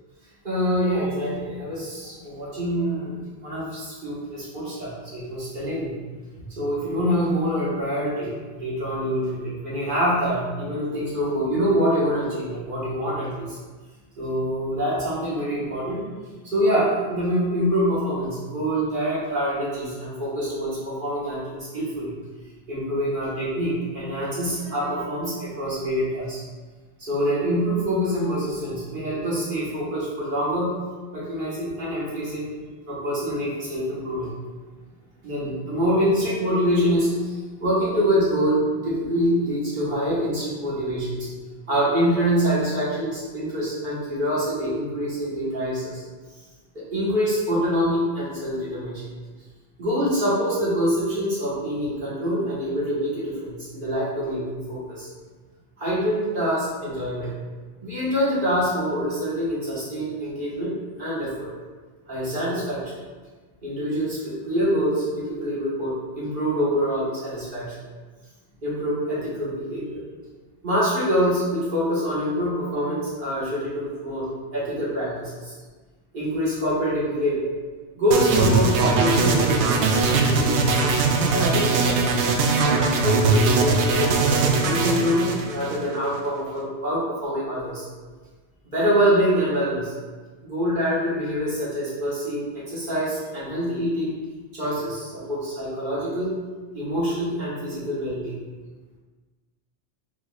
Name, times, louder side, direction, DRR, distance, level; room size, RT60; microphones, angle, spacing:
voice 1, 0.4-5.9 6.6-13.5 14.2-16.1 16.4-22.1 22.7-26.4 27.0-30.7 31.1-32.5 32.8-34.3 35.2-41.3 41.7-46.0 46.7-49.0 49.8-55.1 55.8-57.3 57.8-61.5 62.1-62.9 63.6-67.7 68.6-70.0 70.6-75.5 76.1-77.5 78.0-82.4 83.0-87.9 88.7-89.9 90.4-94.2 94.5-96.3 96.7-98.4, equal, 45° right, -9 dB, 1.7 m, -25 dB
sound 1, 78.1-86.2, right 3 dB, 75° right, 0.8 m, -21 dB
4.8 x 3.9 x 2.4 m, 1.3 s
omnidirectional pair, 1.2 m